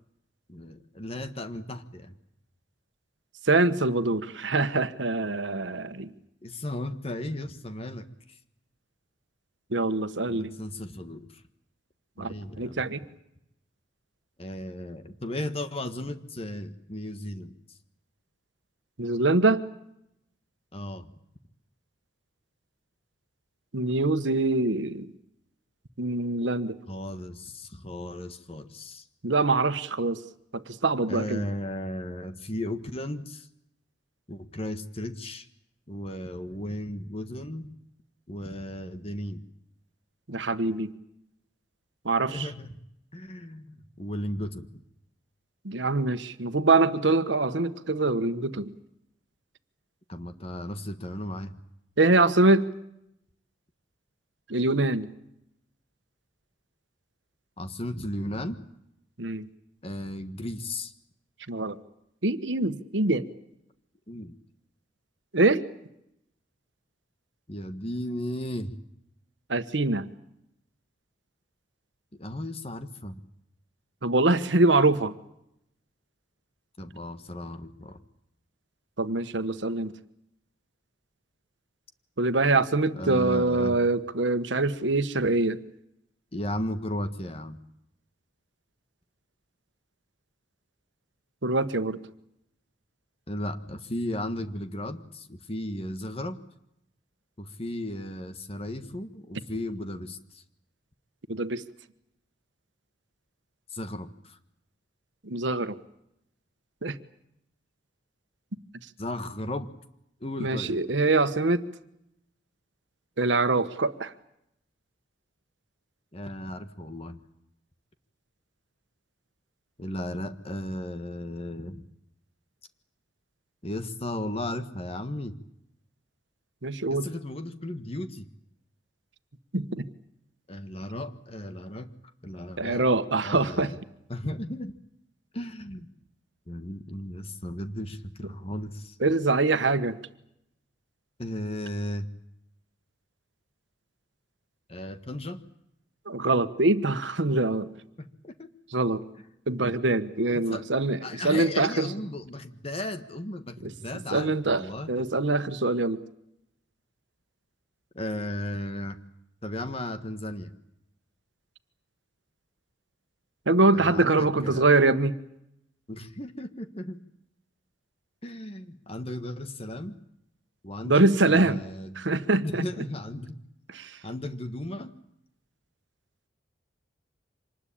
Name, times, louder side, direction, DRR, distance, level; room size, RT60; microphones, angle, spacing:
voice 1, 0.5-2.1 6.4-8.4 10.3-11.4 12.2-12.8 14.4-17.5 20.7-21.1 26.9-29.1 31.1-33.5 34.3-35.5 35.9-37.7 38.3-39.4 42.3-42.7 43.1-44.8 50.1-51.6 57.6-58.6 59.8-60.9 64.1-64.3 67.5-68.7 72.1-73.2 76.8-78.0 82.9-83.8 86.3-87.6 93.3-96.4 97.4-100.4 103.7-104.4 109.0-109.7 110.2-110.8 116.1-117.2 119.8-121.8 123.6-125.4 126.9-128.3 130.5-131.9 132.2-132.8 133.2-133.8 134.1-134.8 135.3-135.9 136.5-139.0 141.2-142.1 144.7-145.4 148.0-148.5 150.3-150.6 151.0-155.1 157.9-159.0 159.4-160.5 163.7-164.6 165.9-167.0 168.2-170.0 170.6-171.0 171.3-172.0 172.4-173.4 174.0-174.9, left 1 dB, 30° left, 9 dB, 1.5 m, -35 dB
voice 2, 3.5-6.1 9.7-10.5 12.2-13.0 19.0-19.6 23.7-25.1 26.0-26.8 29.2-30.2 30.5-31.4 40.3-40.9 42.0-42.5 45.6-48.7 52.0-52.7 54.5-55.1 59.2-59.5 61.5-61.8 62.2-63.3 65.3-65.6 69.5-70.1 74.0-75.1 79.0-79.9 82.2-85.6 91.4-92.0 101.3-101.6 105.2-105.8 106.8-107.0 110.4-111.6 113.2-114.1 126.6-127.1 129.5-129.9 132.6-133.7 139.0-140.0 146.1-147.7 148.7-149.0 149.5-151.9 153.6-153.7 154.1-156.0 163.5-165.1 170.8-171.6 171.9-172.9 173.7-174.0, right 2 dB, 80° right, 11 dB, 1.3 m, -24 dB
25.5 x 20.0 x 8.7 m, 0.80 s
head